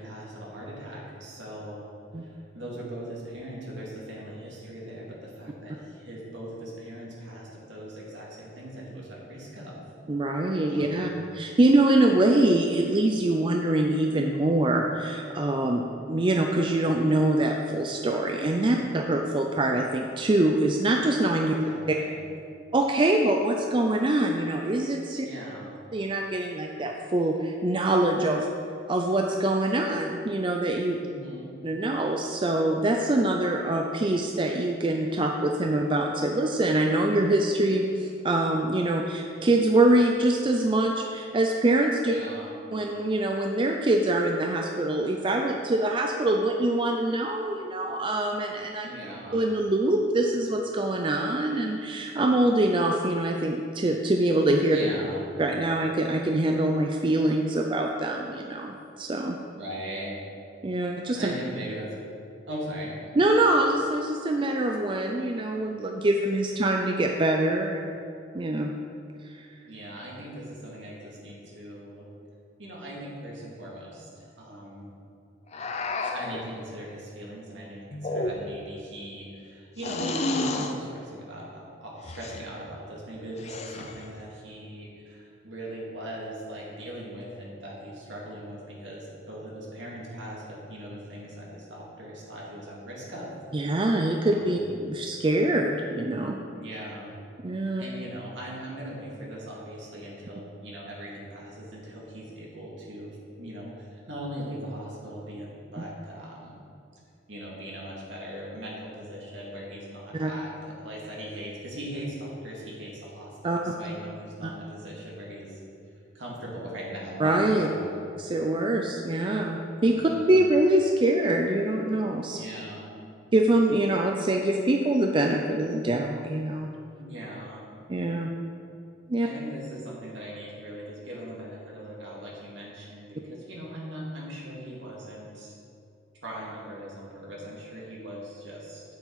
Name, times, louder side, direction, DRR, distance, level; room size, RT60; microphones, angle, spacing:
voice 1, 0.0-1.9 2.2-9.8 10.6-11.1 18.7-19.1 21.6-22.2 25.2-25.7 31.0-31.5 42.0-42.5 48.8-49.4 54.7-55.3 59.5-60.2 61.0-62.0 62.5-62.9 69.6-72.1 72.6-74.9 76.1-93.3 94.2-94.6 96.5-97.1 97.6-106.5 107.3-115.6 116.1-117.3 117.6-118.0 119.8-120.4 122.3-123.0 127.0-127.6 129.2-135.5 136.2-138.8, right 1 dB, 75° right, -4 dB, 2.3 m, -40 dB
voice 2, 10.1-21.6 22.7-25.3 25.9-28.5 28.9-31.0 31.6-42.1 42.7-48.9 49.3-54.8 55.4-59.4 60.6-61.3 63.2-68.0 68.3-68.7 69.3-69.4 76.0-76.1 93.5-96.4 97.4-97.8 110.1-110.3 113.4-113.6 117.2-117.7 118.2-122.4 123.3-126.7 127.9-128.3 129.1-129.3, right 1 dB, 25° right, 2 dB, 0.4 m, -24 dB
sound 1, 75.5-76.4 77.9-78.7 79.8-80.8 82.0-82.4 83.4-84.1, left 2 dB, 35° left, 0.5 m, -31 dB
8.7 x 7.8 x 4.0 m, 2.5 s
head